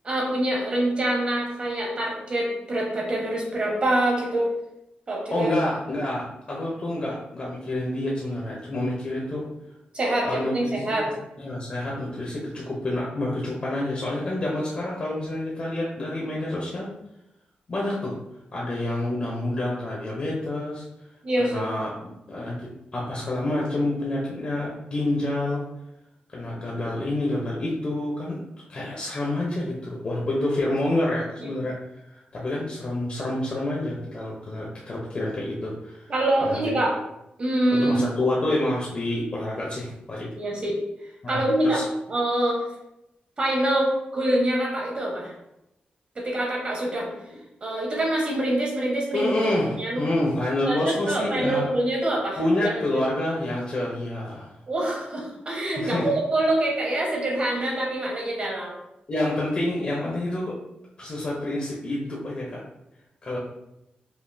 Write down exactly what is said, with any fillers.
Eee, punya rencana kayak target berat badan harus berapa gitu, kalau Oh dilihat? enggak enggak, aku tuh enggak enggak mikirin diet sebenarnya, cuma mikirin tuh, Sehat, eee, yang penting nutrisi sehat. iya sehat, nutrisi kecukupin a berkecukupan aja. Soalnya kan zaman sekarang kalau misalnya kita lihat dari media sosial, banyak tuh, ada yang muda-muda kena diabetes, Iya kena, sih. eee, di apa segala macam penyakitnya, ginjal, kena gagal ini, gagal itu, kan kayak serem aja gitu. Walaupun itu fearmonger ya sebenarnya, tapi kan serem serem serem aja kalau kalau kita pikirin kayak gitu. Kalau Nah ini jadi, Kak, untuk mmm masa tua tuh emang harus diolahraga sih, wajib. Iya sih. Nah Kalau ini Kak, terus eee, final goal-nya Kakak itu apa? Ketika Kakak sudah eee, itu kan masih merintis merintis merintis Mhm nyanu, mhm, final eee, terus goals-ku kalau sih final ya, goal-nya itu apa punya kira-kira? keluarga yang ceria. Wah, nggak muluk-muluk ya Kak ya, sederhana tapi maknanya dalam. Yang penting yang penting itu sesuai prinsip hidup aja Kak, kalau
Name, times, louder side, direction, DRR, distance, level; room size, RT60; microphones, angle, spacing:
voice 1, 0.0-4.5 5.1-5.5 9.9-11.1 21.2-21.7 31.4-31.5 36.1-36.9 37.4-38.1 40.3-40.7 41.3-41.8 42.1-42.6 43.4-45.3 46.1-47.1 47.6-50.1 50.6-52.8 54.7-58.7, right 1 dB, 40° right, -3 dB, 1.2 m, -25 dB
voice 2, 5.3-9.5 10.2-11.0 11.4-16.9 17.7-18.1 18.5-20.8 21.4-25.6 26.3-28.4 28.7-31.8 32.1-36.1 36.4-36.7 37.7-40.3 41.2-41.8 49.1-51.7 52.4-54.5 55.8-56.1 59.1-60.6 61.0-62.6 63.2-63.4, left 1 dB, 40° left, -4 dB, 0.7 m, -28 dB
5.0 x 2.5 x 2.7 m, 0.87 s
wide cardioid pair, 150°, 3 cm